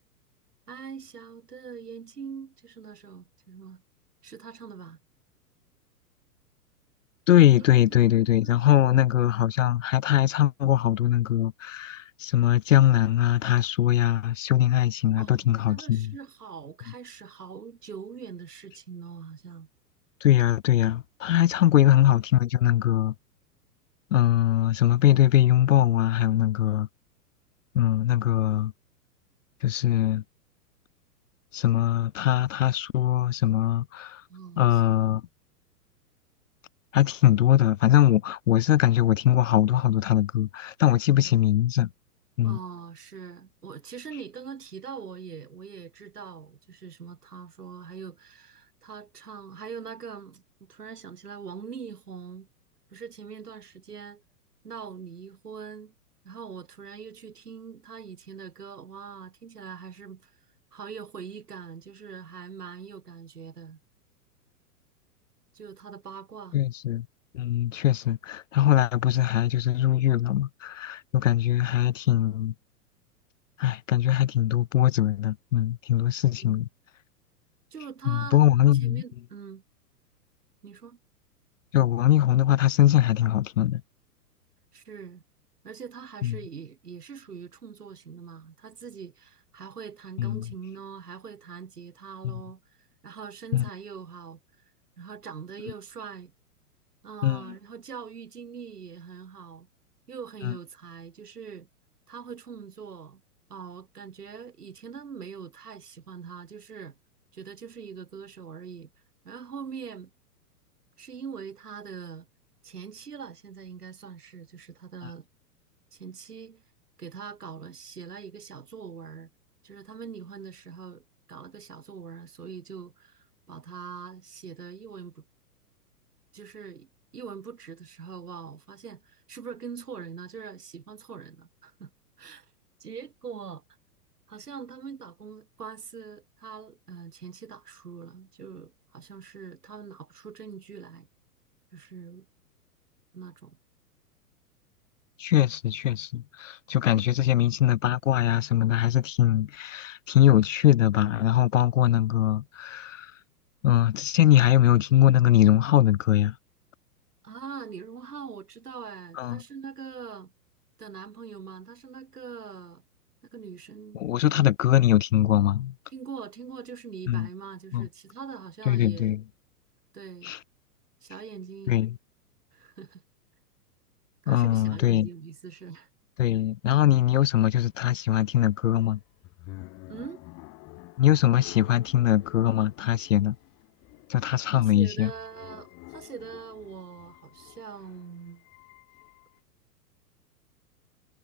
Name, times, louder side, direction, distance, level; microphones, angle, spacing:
voice 1, 0.7-3.8 4.2-5.0 7.5-8.6 8.9-9.1 15.2-19.7 34.3-34.9 41.1-41.3 42.4-52.5 52.9-54.2 54.6-55.9 56.2-60.3 60.7-63.8 65.5-66.6 76.4-76.6 77.7-78.4 78.8-79.6 80.6-81.0 84.7-85.2 85.6-94.4 95.0-96.3 97.0-99.7 100.1-101.7 102.1-103.2 103.5-106.9 107.3-108.9 109.2-110.1 111.0-112.3 112.6-115.3 115.9-116.6 117.0-119.3 119.6-121.0 121.3-125.3 126.3-131.9 132.2-132.5 132.8-133.6 134.3-141.1 141.7-142.3 143.1-143.6 157.2-160.3 160.8-162.8 163.3-164.5 165.9-169.2 169.9-170.3 171.0-171.8 172.5-173.0 174.2-175.9 179.9-180.2 184.5-188.5, right 6 dB, 70° right, 4.1 m, -42 dB
voice 2, 7.3-16.1 20.2-23.1 24.1-26.9 27.7-28.7 29.6-30.2 31.5-34.2 34.6-35.2 36.9-41.9 42.4-42.6 66.5-67.1 67.3-72.5 73.6-76.7 78.1-79.0 81.7-83.8 86.2-86.4 90.2-90.4 92.2-92.3 93.5-93.6 97.2-97.4 100.4-100.5 145.2-153.1 153.6-156.4 159.2-159.4 163.9-165.7 167.1-167.3 167.7-167.9 168.7-169.2 170.2-170.4 171.7-172.0 174.3-175.1 176.2-179.0 181.0-183.4 184.1-185.1, left 12 dB, 55° left, 0.5 m, -22 dB
sound 1, 177.5-189.4, left 24 dB, 30° left, 4.2 m, -49 dB
figure-of-eight pair, 110°, 48 cm